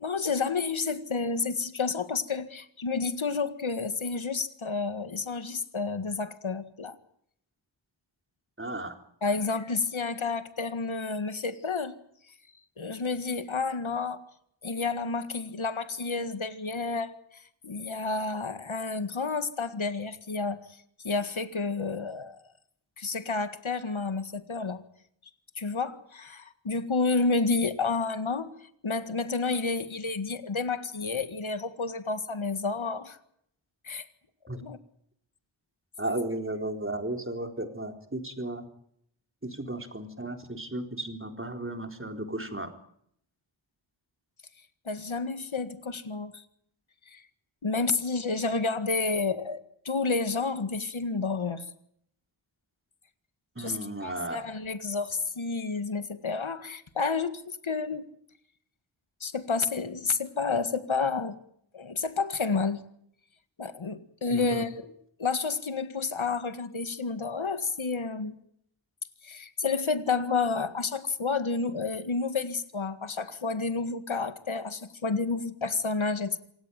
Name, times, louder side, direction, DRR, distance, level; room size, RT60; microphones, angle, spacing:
voice 1, 0.0-7.0 9.2-11.9 12.8-14.2 14.6-22.4 23.0-24.8 25.6-33.2 33.8-34.1 34.5-34.8 36.1-36.2 44.9-46.4 47.1-47.2 47.6-51.7 53.6-58.1 59.2-61.4 61.7-62.8 63.6-64.9 65.2-68.4 69.2-76.4, left 4 dB, 85° left, 11 dB, 1.9 m, -30 dB
voice 2, 8.6-9.0 34.5-34.6 36.0-38.6 39.4-42.7 53.6-54.4 64.3-64.6, right 1 dB, 25° right, 5 dB, 3.9 m, -34 dB
27.0 x 17.5 x 9.3 m, 0.71 s
wide cardioid pair, 50°, 47 cm